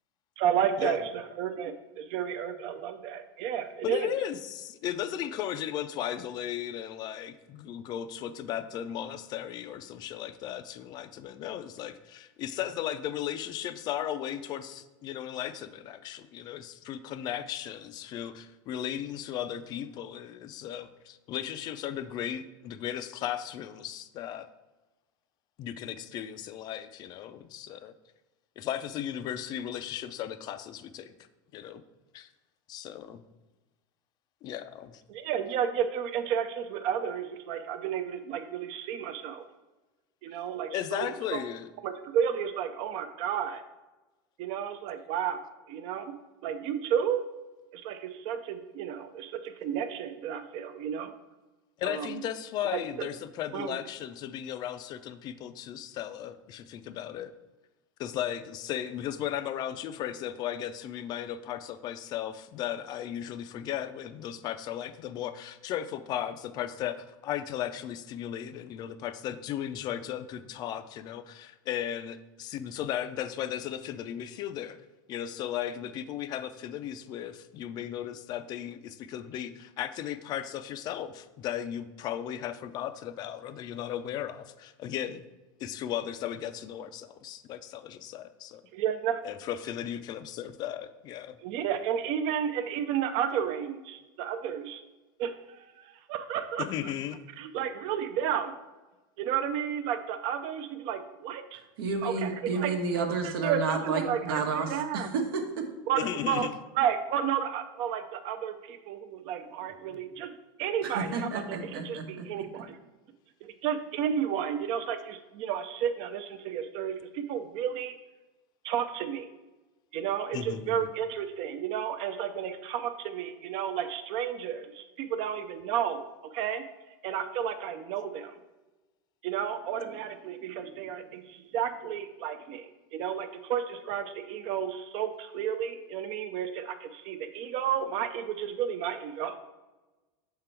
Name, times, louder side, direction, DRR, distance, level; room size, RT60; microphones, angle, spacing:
voice 1, 0.4-4.1 35.1-39.4 40.2-41.4 41.8-43.6 44.4-46.1 46.4-47.2 47.7-51.1 51.8-52.2 52.7-53.1 53.5-53.8 88.7-89.2 91.4-94.8 95.2-96.9 97.4-98.5 99.2-101.6 102.0-102.3 102.6-102.7 103.2-105.1 105.9-106.5 106.7-110.3 110.6-112.8 113.4-118.0 118.6-119.3 119.9-128.3 129.2-139.3, right 9 dB, 50° right, 9 dB, 0.4 m, -32 dB
voice 2, 3.8-24.5 25.6-27.9 28.6-31.1 31.5-31.8 32.1-32.3 32.7-33.2 34.4-35.0 40.7-41.7 51.8-57.3 58.0-74.8 75.1-85.2 85.6-88.6 89.2-91.4 96.6-97.2 106.0-106.5 120.3-120.9, left 10 dB, 35° left, 12 dB, 0.3 m, -36 dB
voice 3, 101.8-105.7 110.8-112.3, right 4 dB, 85° right, 4 dB, 1.1 m, -31 dB
6.7 x 3.7 x 4.4 m, 1.1 s
supercardioid pair, 145°, 12 cm